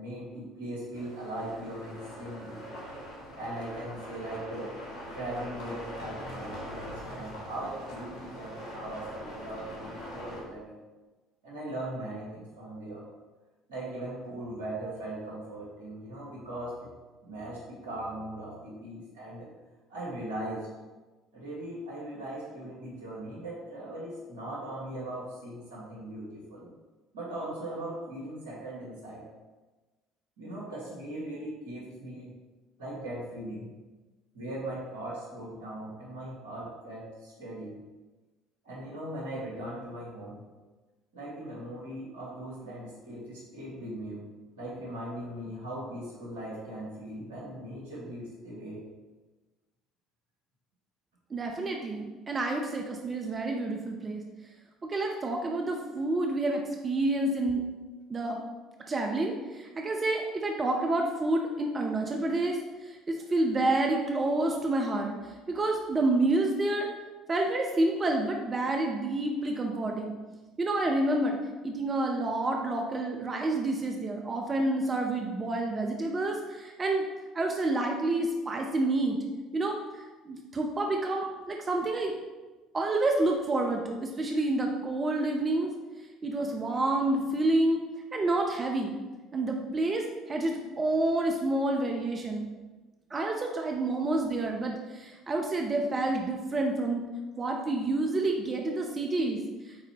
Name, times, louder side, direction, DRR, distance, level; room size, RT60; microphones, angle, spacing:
voice 1, 0.0-2.6 3.4-10.8 11.4-13.1 13.7-16.9 17.2-19.5 19.9-20.7 21.3-26.7 27.1-29.2 30.4-32.3 32.8-33.7 34.3-37.8 38.6-40.4 41.1-44.2 44.6-48.9, right 1 dB, 80° right, -4 dB, 1.9 m, -39 dB
sound 1, 0.9-10.4, equal, 65° left, 2.0 m, -42 dB
voice 2, 51.3-54.2 54.8-57.6 58.1-58.4 58.8-66.9 67.3-70.1 70.6-71.4 71.6-77.1 77.3-79.2 79.5-82.1 82.7-85.7 86.2-87.8 88.1-88.9 89.3-92.5 93.1-97.0 97.4-99.8, right 2 dB, 30° right, 1 dB, 0.9 m, -29 dB
9.6 x 4.2 x 3.0 m, 1.2 s
hypercardioid pair, 60°, 0 cm